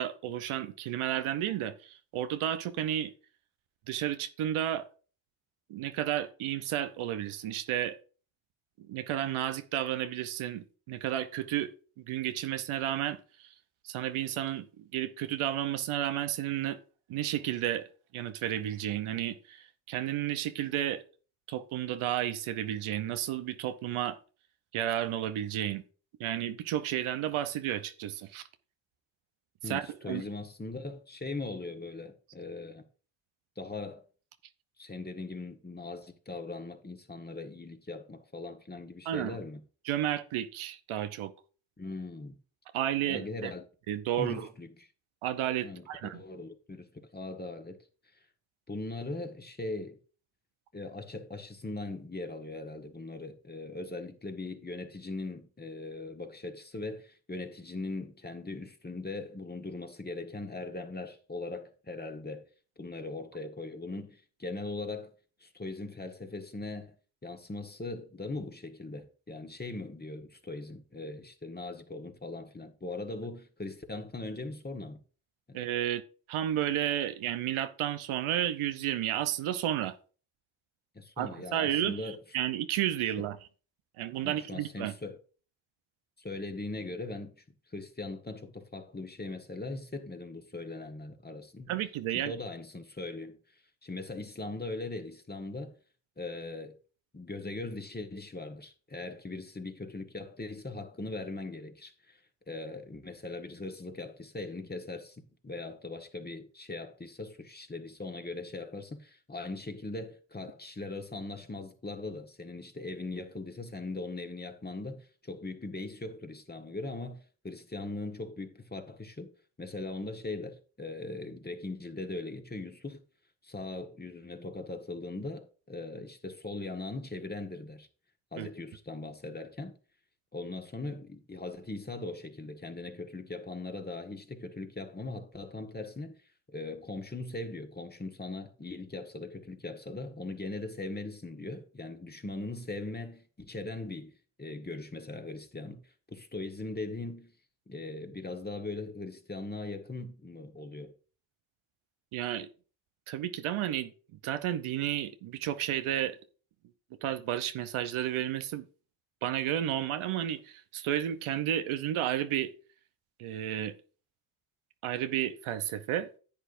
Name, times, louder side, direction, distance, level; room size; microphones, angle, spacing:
voice 1, 0.0-3.1 3.9-4.9 5.7-8.0 8.8-11.7 12.0-13.5 13.8-14.7 14.9-16.8 17.1-17.9 18.1-21.0 21.5-24.2 24.7-25.8 26.2-28.4 29.7-30.2 39.1-39.4 39.8-41.3 42.7-43.5 43.9-44.5 45.2-46.2 75.5-76.0 76.3-79.9 81.2-83.4 84.0-84.9 91.7-92.3 128.4-128.5 152.1-152.5 153.1-153.9 154.2-156.2 157.0-158.7 159.2-162.5 163.2-163.7 164.8-166.1, right 12 dB, 75° right, 0.8 m, -32 dB
voice 2, 29.6-32.8 33.6-34.0 34.8-39.6 41.8-42.4 43.0-43.6 44.2-44.9 45.6-47.8 48.7-50.0 50.7-62.4 62.8-65.1 65.4-67.0 67.2-75.0 75.5-75.6 80.9-82.2 83.2-83.3 84.2-85.2 86.2-87.4 87.7-91.7 92.1-93.4 93.8-95.7 96.2-96.8 97.1-102.2 102.5-119.3 119.6-123.0 123.4-127.9 128.3-129.8 130.3-136.2 136.5-144.1 144.4-145.8 146.1-147.3 147.7-150.9, left 2 dB, 20° left, 1.5 m, -40 dB
10.5 x 8.1 x 2.6 m
supercardioid pair, 50°, 49 cm